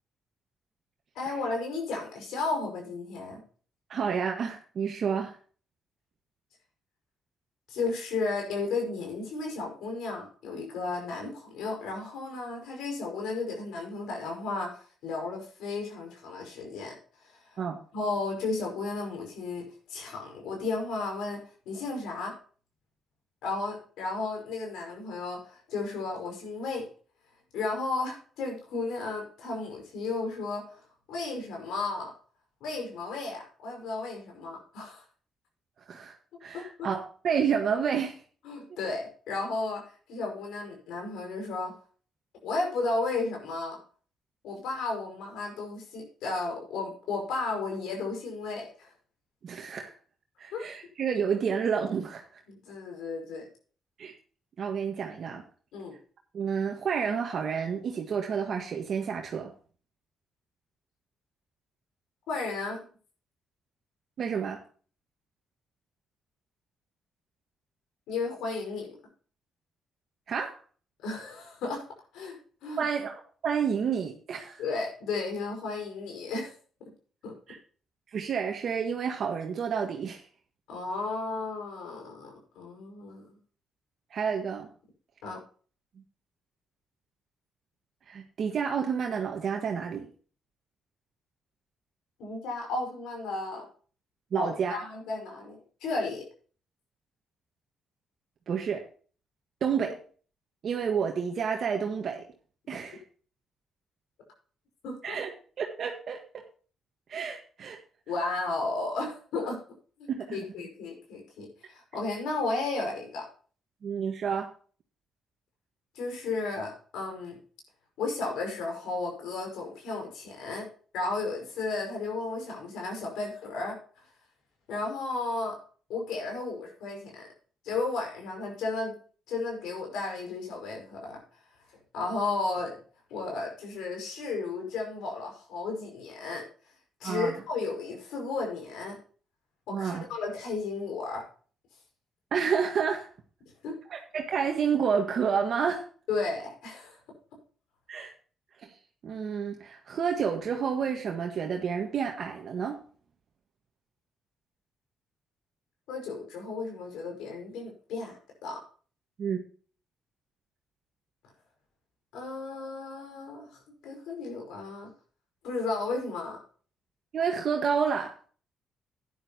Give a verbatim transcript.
哎，我来给你讲个笑话吧。今天好呀，你说。就是有一个年轻的小姑娘有一个男朋友，然后呢，她这个小姑娘就给她男朋友打电话聊了非常长的时间。嗯，然后这个小姑娘的母亲抢过电话问你姓啥，然后然后那个男朋友就说我姓魏，然后这姑娘她母亲又说为什么为什么魏啊？我也不知道为什么。啊，为什么为？对，然后这小姑娘男朋友就说，我也不知道为什么，我爸我妈都姓，呃，我我爸我爷都姓魏。这个有点冷。对对对对，然后我给你讲一个啊，嗯，嗯，坏人和好人一起坐车的话，谁先下车？坏人啊，为什么？因为欢迎你嘛。啊，欢欢迎你。对对，因为欢迎你。不是，是因为好人做到底。哦，哦，还有一个，啊，迪迦奥特曼的老家在哪里？你们家奥特曼的老家家在哪里？这里。不是东北，因为我迪迦在东北。哇哦，可以可以可以可以可以，OK，那我也有一个，你说。就是嗯，我小的时候，我哥总骗我钱，然后有一次他就问我想不想要小贝壳儿，然后我给了他五十块钱，结果晚上他真的真的给我带了一堆小贝壳儿，然后我就是视如珍宝了好几年，直啊到有一次过年，我看到啊，了开心果儿。是开心果壳吗？对，嗯，喝酒之后为什么觉得别人变矮了呢？喝酒之后为什么觉得别人变变矮了？嗯，嗯，和跟喝酒有关吗？不知道为什么。因为喝高了。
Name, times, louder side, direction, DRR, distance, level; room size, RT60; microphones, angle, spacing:
voice 1, 1.2-3.4 7.7-17.6 17.9-19.6 19.9-22.3 23.4-26.9 27.5-30.8 31.1-32.1 32.6-35.0 36.5-36.9 38.4-41.7 42.4-43.8 44.4-48.9 50.5-50.6 52.5-53.5 55.7-55.9 62.3-62.8 68.1-69.0 71.0-71.8 72.1-72.8 74.6-76.5 77.2-77.3 80.7-83.4 85.2-85.4 92.2-93.7 94.3-96.2 104.8-105.2 108.1-109.6 110.0-113.3 115.9-117.4 118.0-120.7 120.9-123.8 124.7-125.6 125.9-127.3 127.6-128.9 129.3-131.2 131.9-132.7 133.1-136.4 137.0-139.0 139.7-141.3 143.6-143.7 146.1-147.0 155.9-158.6 162.1-164.9 165.4-166.4, left 3 dB, 85° left, 2 dB, 5.4 m, -34 dB
voice 2, 3.9-5.4 17.6-17.8 35.9-36.2 36.4-38.2 49.4-49.9 50.4-52.4 54.0-54.1 54.6-55.4 56.3-59.5 64.2-64.6 70.3-70.6 72.8-74.6 77.5-77.6 78.1-80.2 84.1-84.7 88.1-90.1 94.3-94.8 98.5-98.8 99.6-100.0 100.6-102.2 102.7-103.0 105.0-105.3 105.6-106.4 107.1-107.8 110.1-110.4 113.8-114.5 137.0-137.3 139.7-140.0 142.3-143.1 143.9-145.8 147.9-148.1 148.6-148.7 149.0-152.8 159.2-159.4 167.1-168.1, right 6 dB, 55° right, 2 dB, 1.6 m, -30 dB
12.0 x 10.0 x 2.9 m, 0.42 s
cardioid pair, 90°, 0 cm